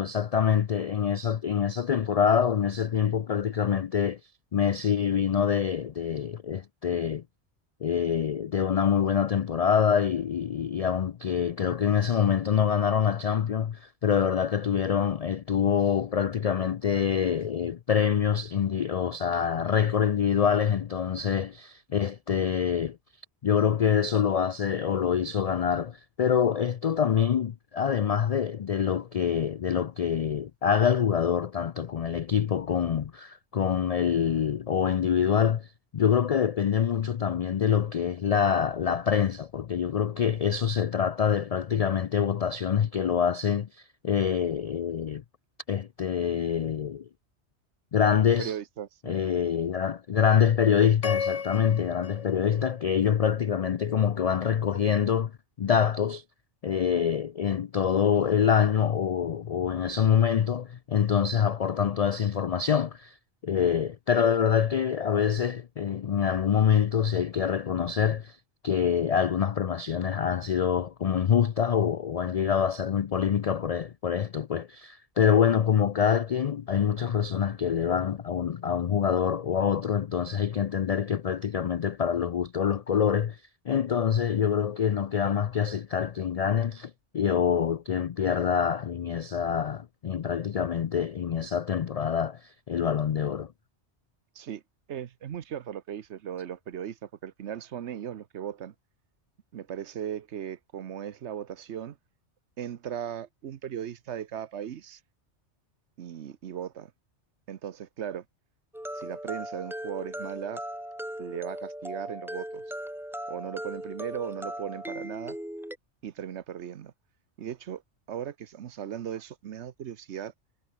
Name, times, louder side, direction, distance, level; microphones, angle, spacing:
voice 1, 0.0-4.2 4.5-7.2 7.8-23.0 23.4-45.2 45.7-47.1 47.9-48.6 49.1-55.3 55.6-56.2 56.6-63.2 63.4-68.4 68.6-93.5, left 8 dB, 65° left, 0.3 m, -25 dB
voice 2, 48.4-49.2 94.3-94.6 94.9-98.7 99.5-102.0 102.6-105.0 106.0-106.9 107.5-108.2 108.9-110.6 111.2-112.6 113.3-115.4 116.0-116.9 117.4-117.8 118.1-120.3, right 9 dB, 75° right, 1.1 m, -37 dB
sound 1, 51.0-53.4, left 6 dB, 85° left, 1.7 m, -34 dB
sound 2, 108.7-115.8, equal, ahead, 0.7 m, -38 dB
omnidirectional pair, 1.2 m